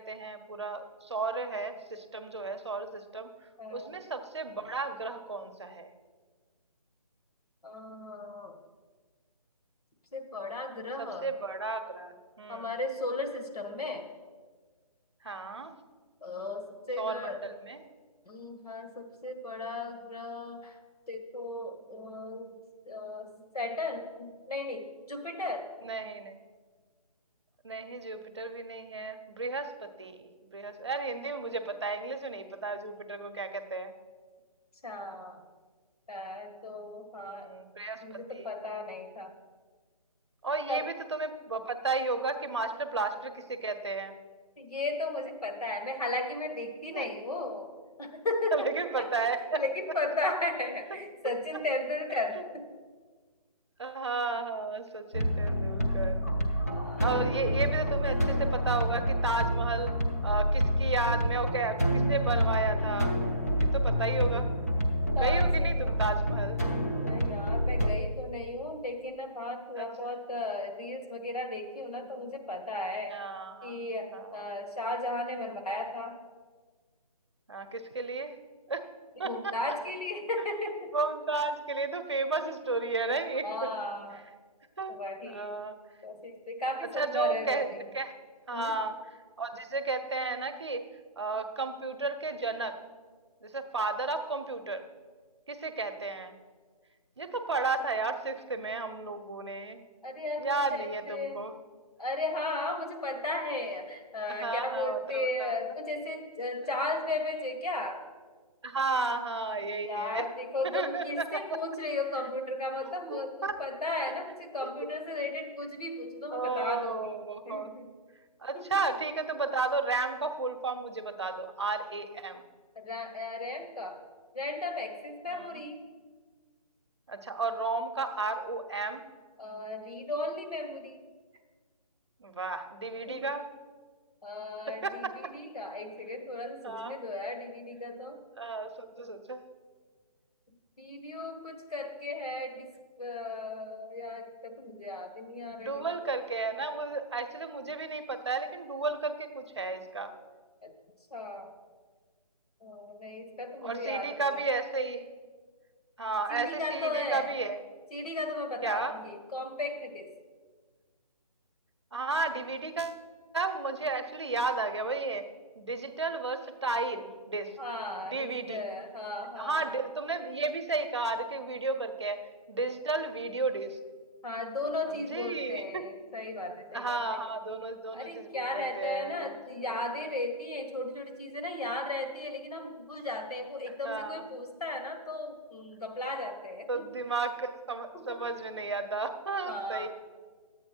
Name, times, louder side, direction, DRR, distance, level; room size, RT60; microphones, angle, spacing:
voice 1, 0.0-3.3 3.7-5.9 11.0-12.7 15.2-15.7 17.0-17.8 25.8-26.4 27.6-33.9 37.2-38.5 40.4-44.1 46.9-47.0 48.5-49.6 52.3-52.4 53.8-56.2 57.0-59.9 60.2-63.1 63.6-64.5 65.1-66.6 69.8-69.9 73.1-73.8 74.1-74.5 77.5-78.4 78.7-78.8 79.2-79.5 80.9-83.7 84.8-85.0 85.2-85.8 87.0-87.7 87.9-88.1 88.5-88.9 89.4-90.8 91.2-92.8 93.4-94.8 95.5-96.3 97.2-99.8 100.4-101.5 104.3-105.5 108.6-110.2 110.7-111.4 113.1-113.6 116.3-117.7 118.4-122.4 125.3-125.6 127.1-129.0 132.2-133.4 134.7-135.3 136.6-137.0 138.4-139.4 145.5-150.1 153.6-155.0 156.0-157.6 158.6-159.0 161.9-163.0 163.3-165.2 165.6-167.5 168.0-168.7 169.4-172.2 172.5-173.8 174.9-175.8 176.7-179.7 183.8-184.3 186.7-189.9, right 3 dB, 45° right, 8 dB, 0.8 m, -33 dB
voice 2, 3.6-3.9 7.6-8.6 10.1-11.3 12.5-14.1 16.2-17.4 18.3-20.8 21.1-25.7 34.8-35.4 36.1-37.6 38.0-39.3 40.7-40.9 44.6-47.7 48.0-48.7 49.0-49.1 49.5-52.6 56.6-57.1 65.2-65.9 67.0-73.2 73.6-76.2 79.2-80.9 83.4-84.2 84.9-85.6 86.0-87.8 88.5-88.7 100.0-101.4 102.0-108.1 109.9-117.1 117.5-117.9 118.5-118.8 122.8-124.0 124.3-125.8 129.4-131.1 133.1-133.3 134.2-138.2 139.0-139.1 140.8-142.7 143.0-145.9 150.6-150.7 151.1-151.6 152.6-154.1 156.3-157.3 157.9-160.1 167.6-169.8 174.2-177.2 177.9-186.8 187.9-188.2 189.4-189.9, left 2 dB, 70° left, 5 dB, 1.7 m, -35 dB
Glass bass - music track, 55.1-68.0, equal, 25° left, 0.5 m, -28 dB
11.0 x 8.5 x 4.4 m, 1.4 s
hypercardioid pair, 180°, 20 cm